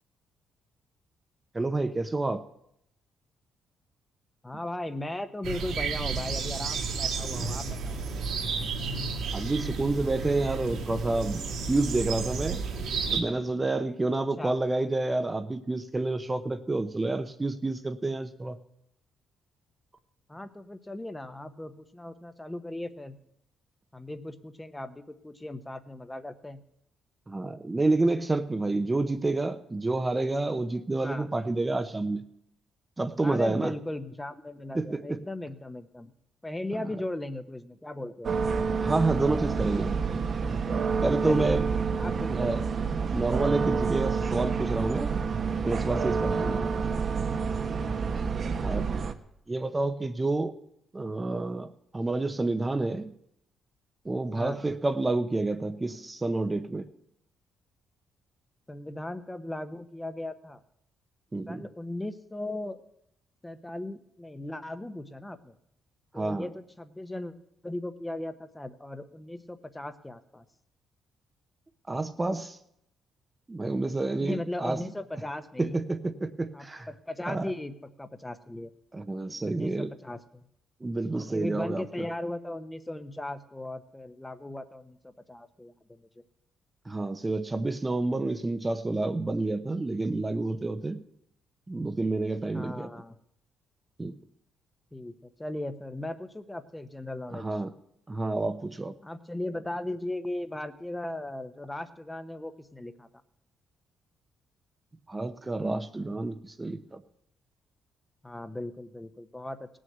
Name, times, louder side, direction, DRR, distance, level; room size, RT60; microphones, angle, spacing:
voice 1, 1.5-2.4 9.3-11.4 11.7-12.6 13.1-18.6 27.3-32.2 33.0-33.7 34.7-35.2 38.8-40.0 41.0-41.7 42.3-42.6 43.1-45.1 45.7-46.6 48.6-48.9 49.5-50.5 50.9-53.1 54.0-56.9 61.3-61.6 66.1-66.5 71.9-72.6 73.5-74.8 75.6-76.9 77.3-77.5 78.9-79.9 80.8-82.1 86.9-91.0 91.7-92.9 94.0-94.1 97.3-97.7 98.1-98.9 105.1-107.0, right 2 dB, 20° right, 8 dB, 0.8 m, -29 dB
voice 2, 4.4-8.0 14.2-14.5 20.3-23.2 23.9-26.6 31.0-31.3 33.2-36.1 36.4-38.3 41.2-42.7 46.4-47.0 48.4-48.9 54.3-54.6 58.7-60.6 61.5-62.8 63.4-65.5 66.1-67.3 67.6-70.4 74.2-75.8 76.5-78.7 79.4-79.7 80.0-80.5 81.3-86.0 92.5-93.2 94.9-97.6 99.0-103.1 108.2-109.8, left 1 dB, 10° left, 10 dB, 0.9 m, -37 dB
sound 1, 5.4-13.2, right 5 dB, 75° right, 2.4 m, -32 dB
sound 2, 38.2-49.1, right 5 dB, 50° right, 1.0 m, -28 dB
17.0 x 6.4 x 8.1 m, 0.76 s
cardioid pair, 90°, 0 cm